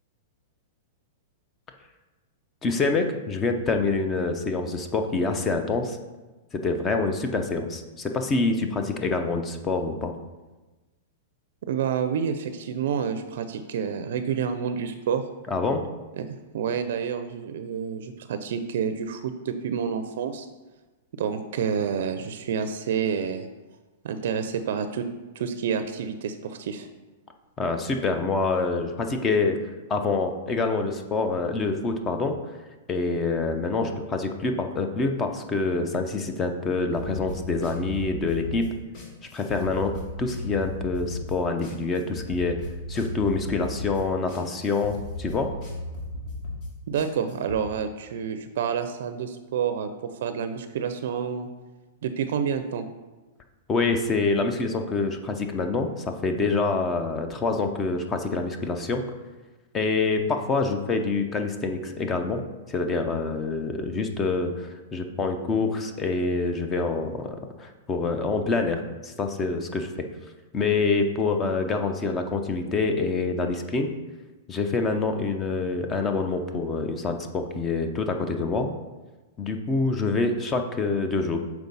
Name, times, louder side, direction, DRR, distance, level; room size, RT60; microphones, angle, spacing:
voice 1, 2.6-6.0 6.5-10.1 15.5-15.8 27.6-29.6 29.9-32.3 32.9-38.7 39.2-39.9 40.2-45.5 53.7-59.0 59.7-62.4 62.7-69.9 70.5-73.9 74.5-78.7 79.4-81.4, left 3 dB, 20° left, 6 dB, 0.6 m, -26 dB
voice 2, 11.7-15.2 16.2-16.3 16.5-20.5 21.2-23.5 24.0-25.1 25.4-26.9 46.9-51.5 52.0-52.9, right 7 dB, 70° right, 9 dB, 0.5 m, -28 dB
sound 1, 36.9-47.6, left 2 dB, 40° left, 1.6 m, -36 dB
6.9 x 4.5 x 4.0 m, 1.2 s
hypercardioid pair, 145°, 0 cm